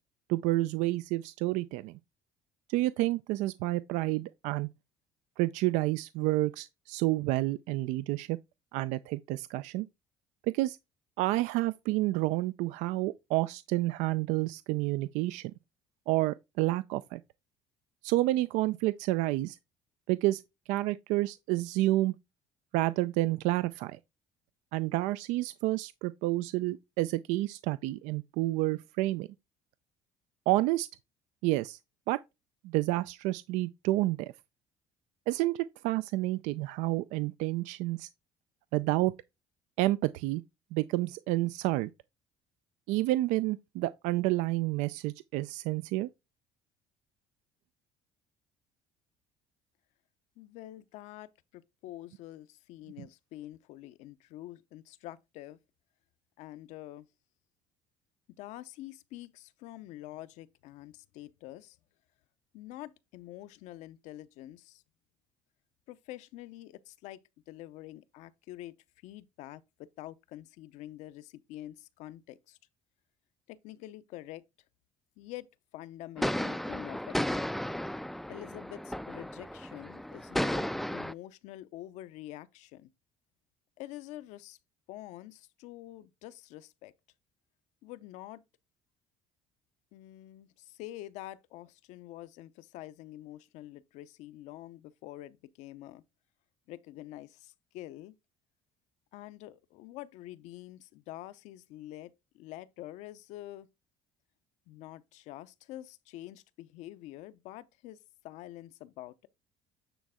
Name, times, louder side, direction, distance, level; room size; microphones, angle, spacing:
voice 1, 0.3-2.0 2.7-4.7 5.4-8.4 8.7-9.9 10.5-10.8 11.2-15.5 16.1-17.2 18.0-19.6 20.1-20.4 20.7-22.1 22.7-24.0 24.7-29.3 30.5-30.9 31.4-31.8 32.1-32.2 32.6-34.3 35.3-38.1 38.7-39.1 39.8-40.4 40.7-41.9 42.9-46.1, right 18 dB, 80° right, 0.4 m, -29 dB
voice 2, 50.4-55.6 56.4-57.1 58.4-61.8 62.5-64.8 65.9-67.2 67.5-68.7 69.0-72.6 73.5-74.4 75.2-77.5 78.3-82.9 83.8-84.6 84.9-86.9 87.8-88.4 89.9-96.0 96.7-98.2 99.1-103.7 104.7-109.3, left 15 dB, 75° left, 0.7 m, -46 dB
sound 1, 76.2-81.1, left 1 dB, ahead, 0.3 m, -34 dB
9.1 x 4.1 x 3.6 m
cardioid pair, 105°, 12 cm